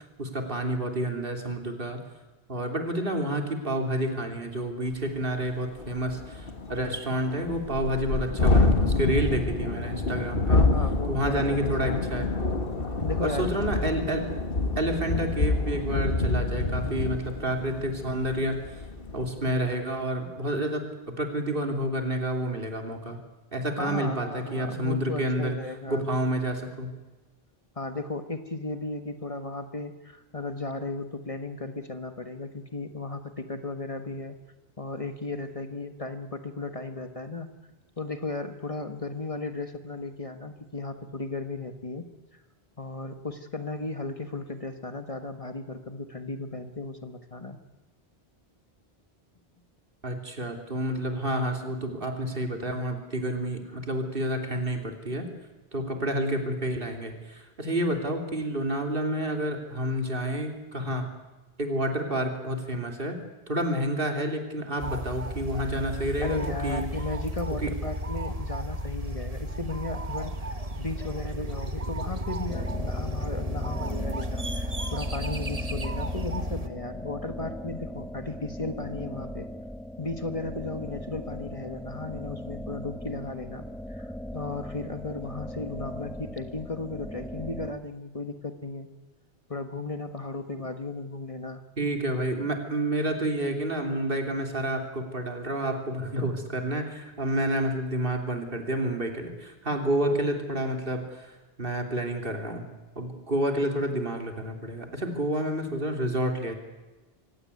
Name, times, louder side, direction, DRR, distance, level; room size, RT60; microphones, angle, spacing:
voice 1, 0.0-2.0 2.5-10.6 11.1-12.3 13.2-14.3 14.8-18.6 19.1-23.2 23.5-25.6 25.9-26.9 50.0-55.3 55.7-61.1 61.6-63.2 63.5-66.8 67.6-67.7 91.8-102.6 103.0-106.5, right 1 dB, 60° right, 4 dB, 3.2 m, -29 dB
Thunderstorm, 4.9-5.0 5.4-5.5 5.8-19.4, left 3 dB, 65° left, 2.1 m, -27 dB
voice 2, 10.5-12.0 13.0-14.1 23.8-26.1 27.7-34.4 34.8-37.5 38.0-42.1 42.8-47.6 53.7-53.9 66.2-79.5 80.0-88.9 89.5-91.6, left 3 dB, 35° left, 8 dB, 1.4 m, -35 dB
sound 1, 64.8-76.7, equal, 35° right, 1.5 m, -33 dB
sound 2, 72.5-87.7, equal, ahead, 1.0 m, -39 dB
24.5 x 17.0 x 9.6 m, 1.2 s
omnidirectional pair, 1.0 m